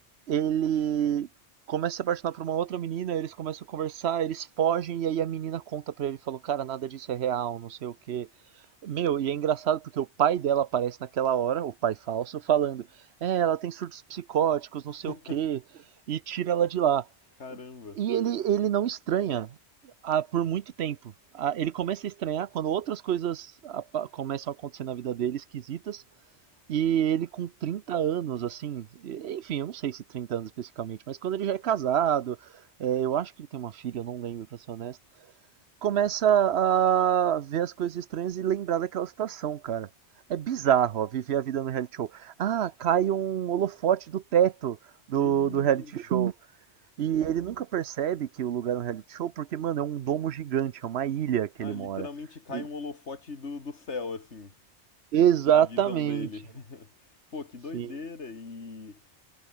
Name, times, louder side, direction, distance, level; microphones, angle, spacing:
voice 1, 0.3-1.3 1.7-8.3 8.8-12.9 13.2-15.6 16.1-17.1 17.9-19.6 19.8-26.0 26.7-32.5 32.8-35.0 35.8-39.9 40.3-44.8 45.1-46.3 47.0-52.1 52.5-52.6 55.1-56.3 57.7-58.0, right 10 dB, 70° right, 1.0 m, -28 dB
voice 2, 15.1-15.4 17.4-18.0 45.1-45.9 51.6-54.5 55.5-59.0, left 4 dB, 75° left, 2.7 m, -39 dB
omnidirectional pair, 1.2 m